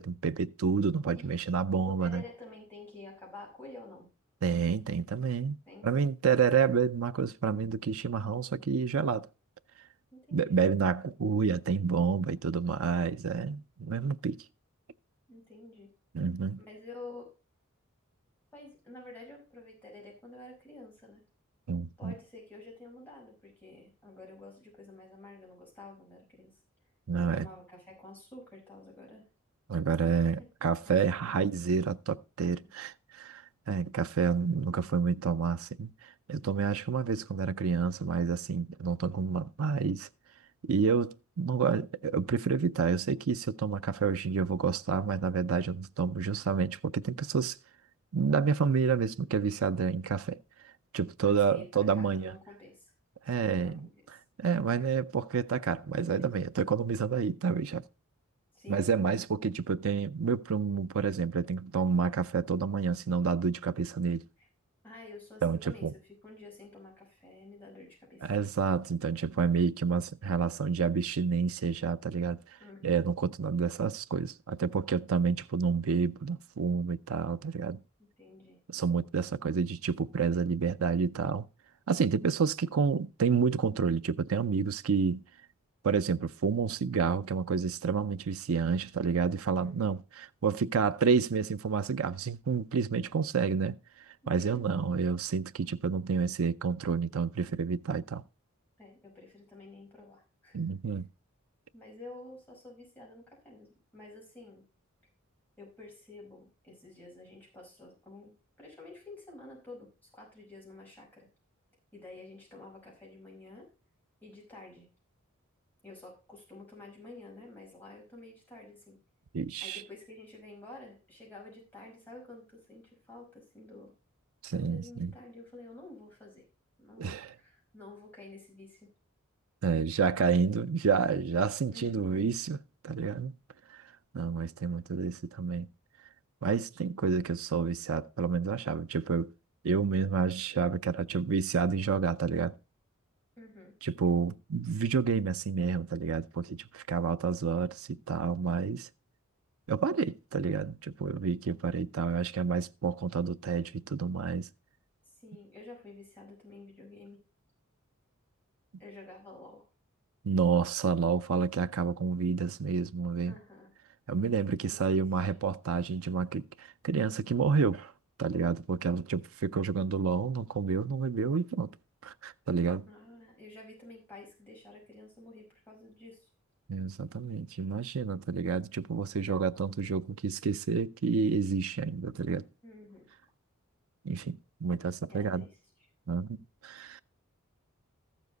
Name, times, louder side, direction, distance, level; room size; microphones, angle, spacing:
voice 1, 0.0-2.2 4.4-5.6 5.8-9.3 10.3-14.4 16.1-16.6 21.7-22.1 27.1-27.5 29.7-35.9 36.3-40.1 40.6-47.6 48.1-50.4 50.9-52.4 53.3-53.9 54.4-57.8 58.7-64.2 65.4-65.9 68.2-72.4 72.8-77.8 78.7-81.5 81.9-85.2 85.8-93.8 94.3-98.2 100.5-101.1 119.3-119.8 124.4-125.1 127.0-127.3 129.6-132.6 132.8-133.3 133.7-133.8 134.1-135.7 136.4-139.3 139.6-142.5 143.8-148.9 149.7-154.5 160.2-163.4 164.1-167.9 168.2-171.7 172.0-172.9 176.7-182.5 184.0-185.5 186.1-186.4 186.6-187.0, right 6 dB, 75° right, 0.5 m, -29 dB
voice 2, 1.8-4.1 5.7-5.9 10.1-10.6 15.3-15.9 16.6-17.4 18.5-21.2 22.0-26.5 27.2-29.2 30.4-30.5 30.8-31.0 31.2-31.3 32.6-32.7 51.2-51.6 51.9-52.9 53.3-53.9 54.8-54.9 57.1-57.2 58.5-58.9 64.8-65.9 66.2-68.3 72.6-73.1 78.2-78.6 89.6-89.9 94.2-94.7 98.8-100.6 101.7-104.6 105.6-111.3 111.9-113.7 114.2-114.9 115.8-119.0 119.6-123.9 124.5-126.4 126.8-128.9 131.7-132.2 143.4-143.7 155.2-157.2 158.8-159.6 163.3-163.7 164.6-165.0 172.9-176.3 182.6-183.1 185.1-185.5, left 2 dB, 10° left, 5.3 m, -50 dB
14.0 x 7.2 x 3.9 m
head